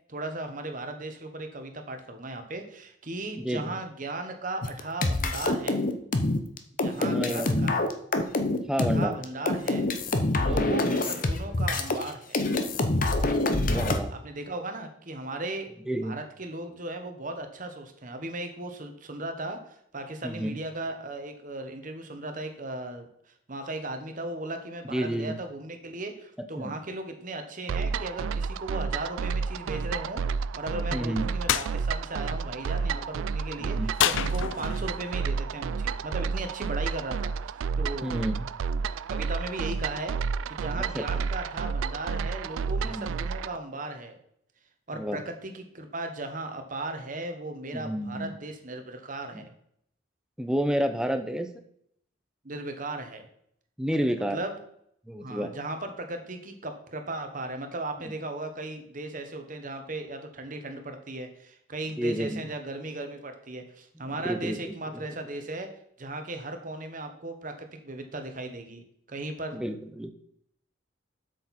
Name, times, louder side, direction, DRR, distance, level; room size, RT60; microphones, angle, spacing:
voice 1, 0.1-5.8 6.8-7.8 8.9-9.9 10.3-12.3 14.1-23.1 23.5-38.1 39.1-40.2 40.5-44.2 44.9-49.5 52.4-53.3 54.3-54.6 55.2-65.7 66.0-69.6, right 2 dB, 40° right, 6 dB, 1.2 m, -37 dB
voice 2, 3.4-3.8 6.9-7.6 8.7-9.1 10.5-10.8 13.7-14.1 15.9-16.2 20.2-20.6 24.9-25.3 26.6-26.7 30.9-31.3 33.6-33.9 34.6-34.7 38.0-38.5 40.8-41.0 42.8-43.1 44.9-45.2 47.7-48.3 50.4-51.5 53.8-54.4 55.1-55.5 62.0-62.5 64.2-65.0 69.5-70.1, equal, 5° right, 7 dB, 0.6 m, -30 dB
Glitch Drums, 4.6-12.1 12.3-14.0, left 2 dB, 45° left, 0.7 m, -25 dB
sound 1, 27.7-43.6, right 5 dB, 85° right, 0.3 m, -31 dB
sound 2, 31.5-31.7 34.0-34.9, left 10 dB, 75° left, 0.4 m, -26 dB
8.1 x 6.6 x 4.2 m, 0.69 s
head